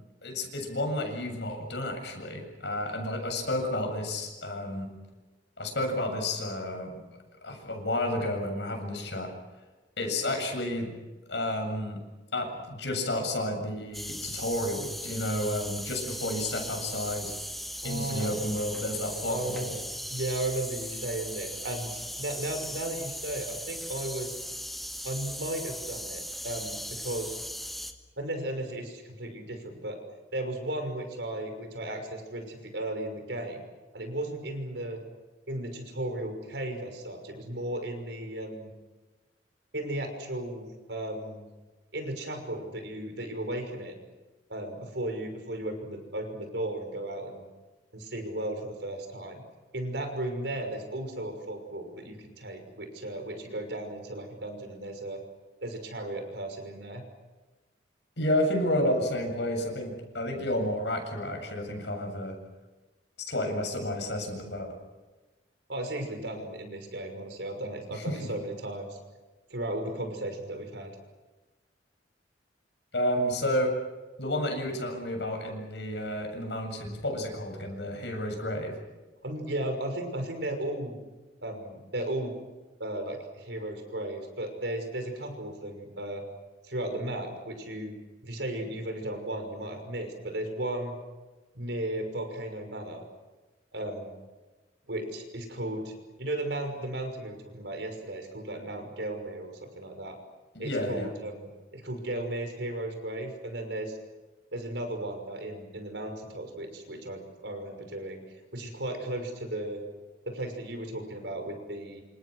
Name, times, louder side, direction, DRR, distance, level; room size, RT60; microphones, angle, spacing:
voice 1, 0.2-4.9 5.6-7.0 7.4-9.3 10.0-10.9 11.3-12.0 12.3-17.3 17.8-19.8 58.2-62.4 63.3-64.8 67.9-68.3 72.9-73.7 74.2-78.8 100.5-101.1, left 1 dB, 75° left, 3 dB, 7.7 m, -31 dB
sound 1, 13.9-27.9, equal, ahead, 2.0 m, -38 dB
voice 2, 17.8-18.3 19.3-19.7 20.1-24.4 25.0-27.4 28.2-30.0 30.3-33.6 33.9-35.0 35.5-38.7 39.7-41.4 41.9-44.0 44.5-47.4 47.9-49.4 49.7-55.2 55.6-57.0 65.7-69.0 69.5-70.9 79.2-80.9 81.4-82.3 82.8-86.2 86.6-87.9 88.2-91.0 91.5-93.0 93.7-94.2 94.9-95.9 96.2-100.2 100.6-104.0 104.5-108.2 108.5-109.8 110.3-112.0, right 1 dB, 75° right, 6 dB, 6.0 m, -35 dB
28.0 x 27.5 x 6.4 m, 1.2 s
head